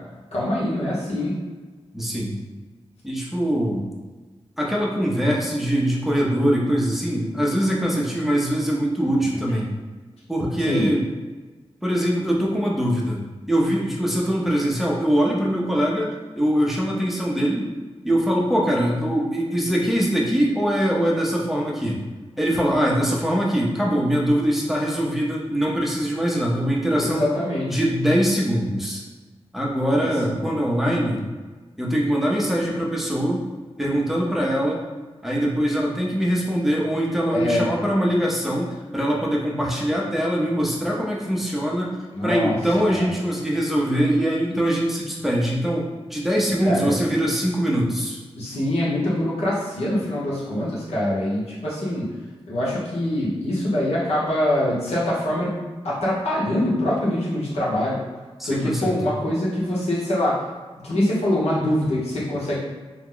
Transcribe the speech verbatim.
Calma aí, não é assim. Sim. E, tipo, aquela conversa de, de corredor e coisas assim, às vezes é cansativo, mas às vezes é muito útil também. Porque, Sim. por exemplo, eu tô com uma dúvida. Eu vi, tipo, se eu tô no presencial, eu olho para o meu colega, eu, eu chamo a atenção dele e eu falo, pô, cara, eu, isso daqui é isso daqui ou é, ou é dessa forma aqui? Aí ele fala, ah, é dessa forma aqui. Acabou, minha dúvida está resolvida, não preciso de mais nada. Uma interação Exatamente. de dez segundos. Agora, quando é online, eu tenho que mandar mensagem para a pessoa, perguntando para ela, aí depois ela tem que me responder, ou então ela vai me chamar para uma ligação, para ela poder compartilhar a tela, me mostrar como é que funciona, para então a gente conseguir resolver, e aí então a gente se despede. Então, de dez segundos é. você vira cinco minutos. Sim, é muita burocracia no final das contas, cara, e tipo assim, eu acho que isso daí acaba, de certa forma, atrapalhando o próprio ritmo de trabalho. Porque, pô, uma coisa que você, sei lá, que nem você falou, uma dúvida que você consegue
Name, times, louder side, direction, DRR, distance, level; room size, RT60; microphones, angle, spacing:
voice 1, 0.3-1.3 10.6-10.9 27.0-27.8 30.0-30.3 37.3-37.7 42.1-42.6 42.9-43.1 46.6-47.1 48.4-52.0 52.5-55.5 55.8-58.0 58.4-60.4 60.8-62.6, left 1 dB, 80° left, -7 dB, 1.1 m, -24 dB
voice 2, 1.9-2.4 3.0-3.8 4.6-9.7 10.3-11.0 11.8-13.2 13.5-17.7 18.0-22.0 22.4-27.3 27.7-29.0 29.5-31.2 31.8-33.4 33.8-34.8 35.2-41.9 42.2-48.2 58.4-59.0, equal, ahead, -4 dB, 0.6 m, -22 dB
2.9 x 2.2 x 3.8 m, 1.3 s
wide cardioid pair, 100°, 10 cm